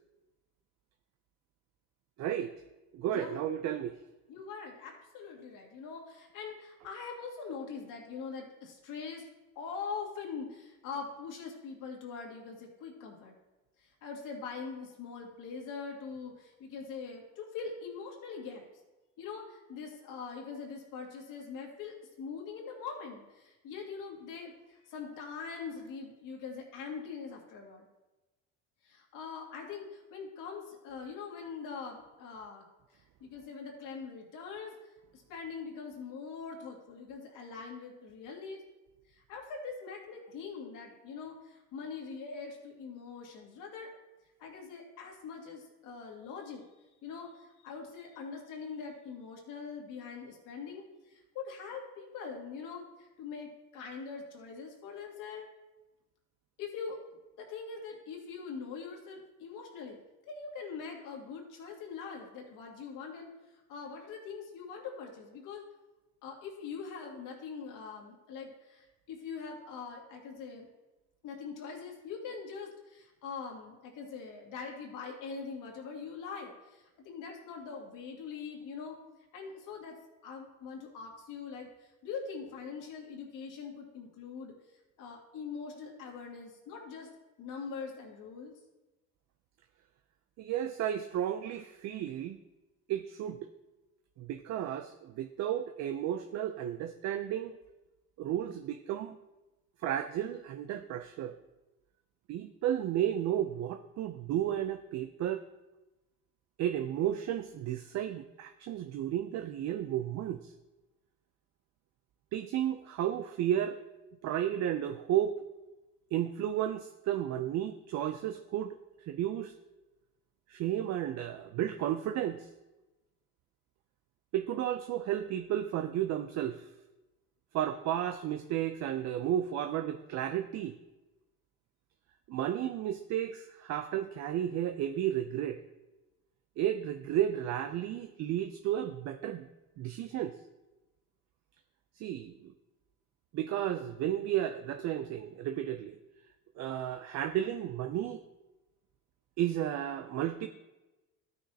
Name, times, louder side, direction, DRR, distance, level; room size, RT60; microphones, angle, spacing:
voice 1, 2.2-2.5 2.9-4.0 90.4-92.4 92.9-93.5 94.2-97.6 98.2-99.2 99.8-101.3 102.3-105.4 106.6-110.5 112.3-113.8 114.2-115.5 116.1-119.5 120.5-122.5 124.3-126.7 127.5-130.8 132.3-135.6 136.6-139.5 139.8-140.4 142.0-142.5 143.3-146.0 146.6-148.2 149.4-150.5, right 11 dB, 55° right, 9 dB, 0.5 m, -33 dB
voice 2, 3.1-3.4 4.3-9.3 9.6-13.3 13.8-18.6 19.2-27.9 28.8-32.7 32.9-34.7 35.1-38.6 39.1-43.9 44.4-46.6 47.0-55.5 56.6-57.0 57.4-60.0 60.3-63.3 63.7-65.6 66.2-70.7 71.2-79.0 79.3-80.0 80.2-84.6 85.0-87.1 87.4-88.5, left 5 dB, 70° left, 0 dB, 2.1 m, -43 dB
13.0 x 6.2 x 2.8 m, 1.1 s
supercardioid pair, 90°, 33 cm